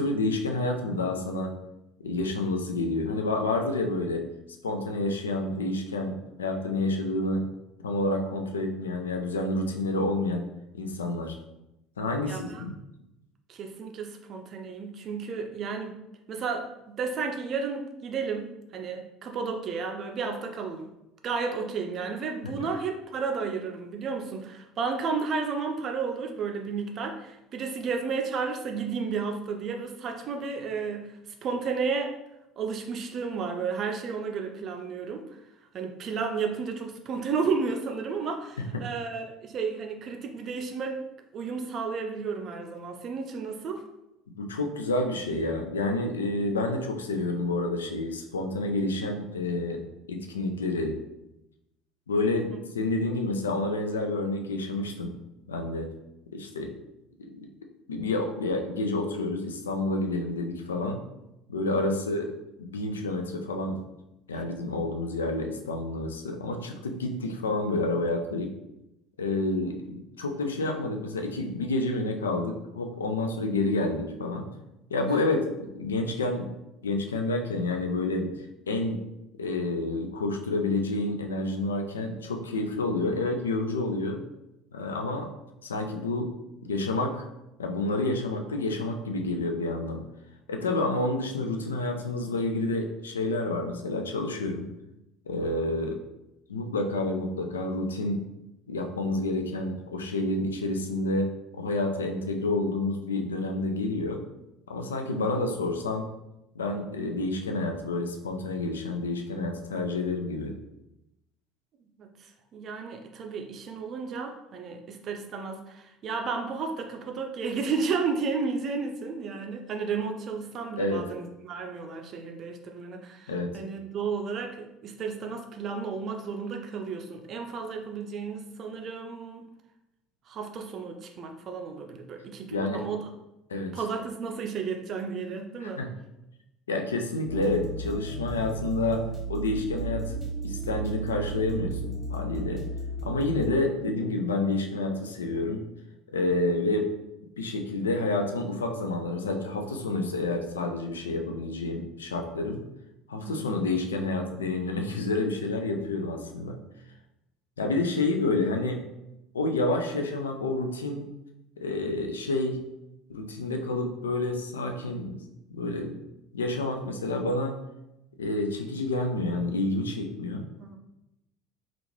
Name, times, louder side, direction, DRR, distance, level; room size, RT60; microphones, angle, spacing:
voice 1, 0.0-1.5 2.0-4.2 4.6-7.4 7.8-10.4 10.7-11.4 12.0-12.8 38.7-38.8 44.3-49.8 50.1-51.0 52.1-55.1 55.5-55.9 56.3-56.7 57.2-57.5 57.9-61.0 61.5-62.3 62.6-63.8 64.3-68.5 69.2-74.5 74.9-76.5 76.8-78.3 78.7-79.0 79.4-84.2 84.7-85.3 85.6-86.3 86.6-87.3 87.6-90.0 90.5-94.7 95.3-96.0 96.5-98.2 98.7-104.2 104.7-106.1 106.6-110.5 120.8-121.0 123.3-123.5 132.5-132.8 133.5-133.7 135.6-135.9 136.7-139.0 139.3-140.1 140.4-142.6 143.0-145.6 146.1-146.9 147.4-152.6 153.1-156.6 157.6-158.8 159.3-161.1 161.6-162.6 163.1-165.2 165.5-166.0 166.3-167.5 168.2-170.4, left 2 dB, 80° left, 4 dB, 0.3 m, -29 dB
voice 2, 12.2-12.7 13.5-16.0 16.3-20.9 21.2-31.1 31.4-32.1 32.6-35.3 35.7-41.0 41.3-43.8 61.8-61.9 64.4-64.5 75.1-75.2 112.0-129.4 130.3-133.1 133.7-135.8 153.2-153.5 170.6-170.8, right 5 dB, 45° right, 4 dB, 0.4 m, -32 dB
sound 1, 137.3-143.5, right 3 dB, 20° right, 0.9 m, -34 dB
3.5 x 2.4 x 3.0 m, 0.90 s
figure-of-eight pair, 60°, 0 cm